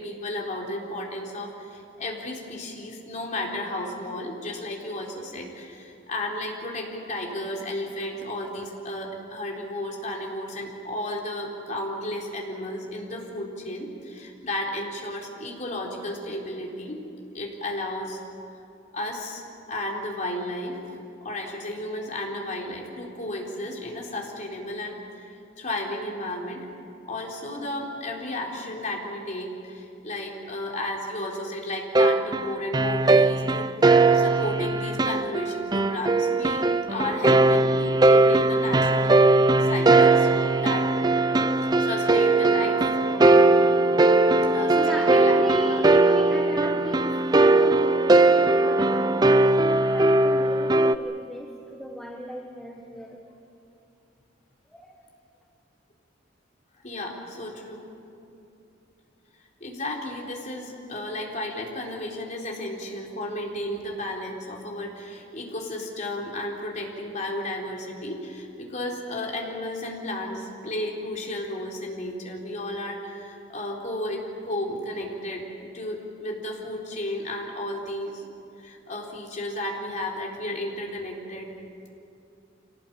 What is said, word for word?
people about the importance of every species, no matter how small, just like you also said. And like protecting tigers, elephants, all these uh, herbivores, carnivores, and all the countless animals in the food chain that ensures ecological stability. It allows us and the wildlife, or I should say humans and the wildlife, to coexist in a sustainable and thriving environment. Also, the every action that we take, like uh, as you also said, like planting more and more trees and supporting these conservation programs, we are helping to maintain the natural cycles that sustain the life. Uh, Yeah, sustain life. actually, uh, Rohit, I cannot believe how seriously you are taking the environmental commitments to the wildlife as well. Yeah, so true. Exactly, this is uh, like wildlife conservation is essential for maintaining the balance of our ecosystem and protecting biodiversity, because uh, animals and plants play crucial roles in nature. We all are uh, co co connected to with the food chain and all these uh, features that we have, that we are interconnected.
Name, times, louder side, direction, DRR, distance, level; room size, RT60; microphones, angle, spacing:
voice 1, 0.0-17.0 17.3-18.2 18.9-20.8 21.2-25.3 25.6-26.7 27.1-39.2 39.6-40.3 40.5-40.9 41.7-43.4 44.5-45.4 45.7-45.8 56.8-57.9 59.6-78.3 78.6-81.5, left 1 dB, 40° left, -1 dB, 4.1 m, -33 dB
sound 1, 31.9-50.9, right 2 dB, 20° right, 0.5 m, -20 dB
voice 2, 44.4-53.2 54.7-55.1, equal, ahead, 0 dB, 1.4 m, -37 dB
26.0 x 18.5 x 8.9 m, 2.7 s
head